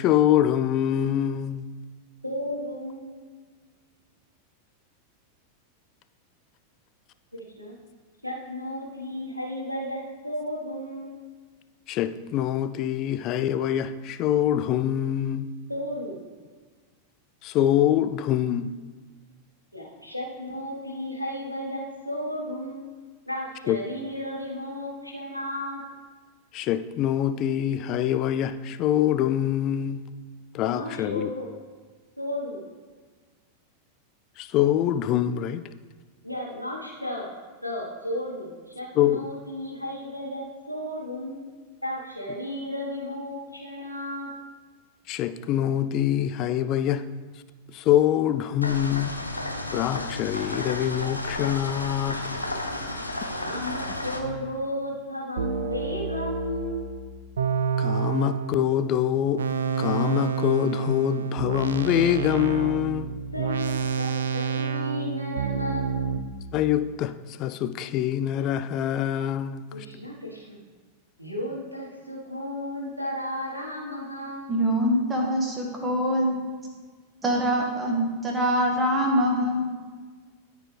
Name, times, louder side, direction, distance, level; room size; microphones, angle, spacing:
voice 1, 0.0-1.7 11.9-15.5 17.4-18.7 23.7-23.8 26.5-30.0 30.5-31.3 34.4-35.6 39.0-39.2 45.1-47.0 47.7-49.2 49.7-52.2 57.8-59.4 59.8-63.1 66.5-69.9, left 11 dB, 40° left, 0.4 m, -24 dB
voice 2, 2.2-3.3 7.3-7.7 8.2-11.3 15.7-16.2 19.7-22.8 23.3-25.8 30.7-31.5 32.2-32.6 36.2-37.3 37.6-41.4 41.8-44.3 52.0-52.8 53.3-56.8 63.3-66.1 69.7-70.6 71.2-74.5, left 1 dB, 90° right, 1.4 m, -34 dB
sound 1, 48.6-54.2, left 1 dB, 85° left, 0.7 m, -33 dB
sound 2, 54.2-54.5 55.4-58.7 59.4-66.2, right 6 dB, 70° right, 0.5 m, -28 dB
voice 3, 74.5-76.4 77.2-79.7, equal, 15° right, 1.6 m, -24 dB
13.5 x 4.5 x 3.4 m
figure-of-eight pair, 90°, 0 cm